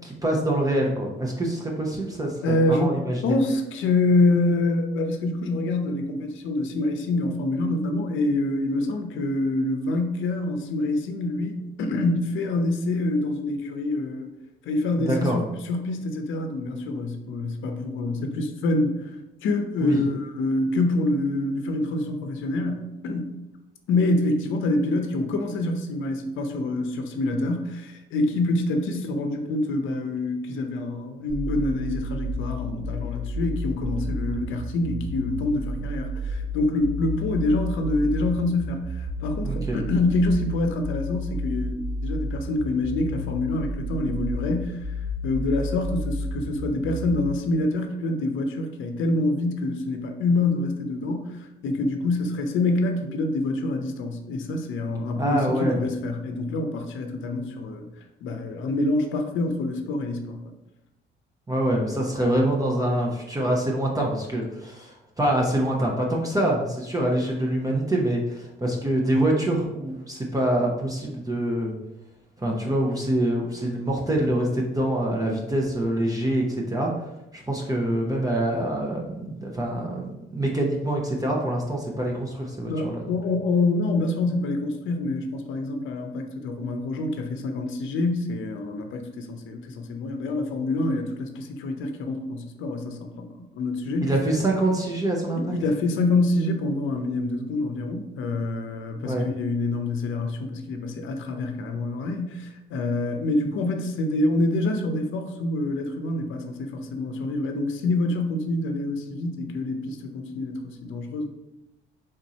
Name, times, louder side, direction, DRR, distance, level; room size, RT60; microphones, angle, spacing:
voice 1, 0.0-3.2 15.0-15.4 19.8-20.0 39.4-39.8 55.2-55.8 61.5-71.7 72.4-76.9 77.3-83.0 94.0-95.5 99.0-99.3, right 1 dB, 15° right, -1 dB, 0.8 m, -25 dB
voice 2, 2.4-14.3 14.6-19.1 19.4-23.4 23.9-44.8 45.2-57.9 58.2-60.5 82.7-94.2 95.4-111.3, left 2 dB, 75° left, 5 dB, 0.6 m, -26 dB
sound 1, 31.3-47.3, equal, 65° right, 0.8 m, -31 dB
3.7 x 2.7 x 4.1 m, 0.94 s
cardioid pair, 90°, 20 cm